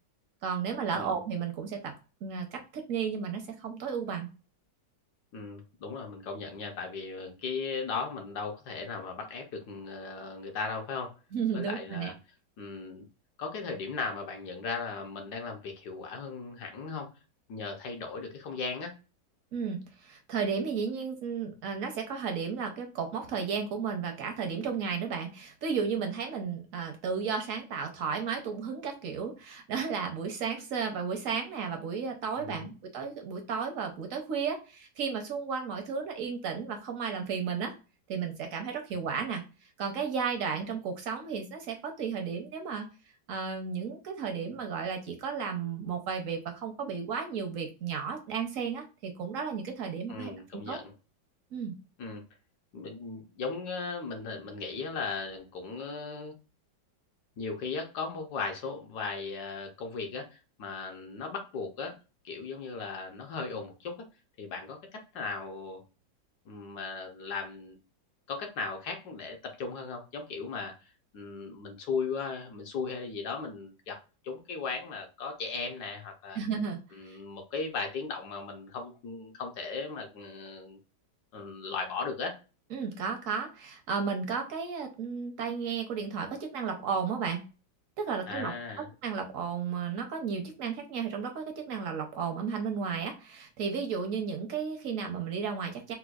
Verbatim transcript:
Còn nếu mà lỡ Ừm. ồn thì mình cũng sẽ tập, ờ, cách thích nghi nhưng mà nó sẽ không tối ưu bằng. Ừm, đúng rồi, mình công nhận nha, tại vì, ờ, cái đó mình đâu có thể nào mà bắt ép được, ờ, người ta đâu, phải hông? Với Đúng lại rồi là, nè. ừm, có cái thời điểm nào mà bạn nhận ra là mình đang làm việc hiệu quả hơn hẳn hông? Nhờ thay đổi được cái không gian á. Ừm, thời điểm thì dĩ nhiên, ưm, ờ, nó sẽ có thời điểm là cái cột mốc thời gian của mình và cả thời điểm trong ngày nữa bạn. Ví dụ như mình thấy mình, ờ, tự do sáng tạo, thoải mái tung hứng các kiểu, đó là buổi sáng s vào buổi sáng nè và buổi, ơ, tối bạn, Ừm. buổi tối buổi tối và buổi tối khuya á, khi mà xung quanh mọi thứ nó yên tĩnh và không ai làm phiền mình á, thì mình sẽ cảm thấy rất hiệu quả nè. Còn cái giai đoạn trong cuộc sống thì nó sẽ có tùy thời điểm, nếu mà, ờ, những cái thời điểm mà, gọi là, chỉ có làm một vài việc và không có bị quá nhiều việc nhỏ đan xen á, thì cũng đó là những cái thời điểm mà có thể tập Ừm, trung công tốt. nhận. Ừm. Ừm, mình giống, ơ, mình, ờ, mình nghĩ á là cũng, ơ nhiều khi á, có một vài số vài, ờ, công việc á, mà nó bắt buộc á, kiểu, giống như là, nó hơi ồn một chút á, thì bạn có cái cách nào, ừm, mà làm có cách nào khác để tập trung hơn hông? Giống kiểu mà, ừm, mình xui quá mình xui hay gì đó, mình gặp trúng cái quán mà có trẻ em nè, hoặc là, ừm, một cái vài tiếng động mà mình không, ưm, không thể mà, ờ, ừm, loại bỏ được á. Ừm, có, có. Ờ, mình có cái, ơ, ưm, tai nghe của điện thoại có chức năng lọc ồn á bạn. Tức là là cái lọc nó có À. chức năng lọc ồn mà nó có nhiều chức năng khác nhau, thì trong đó có cái chức năng là lọc ồn âm thanh bên ngoài á. Thì ví dụ như những cái khi nào mà mình đi ra ngoài chắc chắn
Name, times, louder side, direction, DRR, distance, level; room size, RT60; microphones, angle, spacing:
voice 1, 0.4-1.9 2.2-2.6 2.9-4.3 11.3-12.1 19.5-37.7 38.1-39.4 39.8-42.9 43.3-50.8 51.5-51.7 76.4-76.8 77.1-77.2 82.7-87.4 88.0-88.5 89.0-95.9, right 6 dB, 70° right, 5 dB, 0.8 m, -33 dB
voice 2, 5.3-11.1 11.5-12.1 12.6-13.1 13.4-17.1 17.5-18.9 32.4-32.7 50.1-50.9 52.0-52.2 52.7-56.4 57.4-62.0 62.2-64.1 64.4-65.8 66.5-67.8 68.3-74.0 74.2-76.4 76.9-80.8 81.3-82.3 88.3-88.9, left 4 dB, 70° left, 3 dB, 1.2 m, -37 dB
4.3 x 2.2 x 2.3 m, 0.32 s
omnidirectional pair, 1.9 m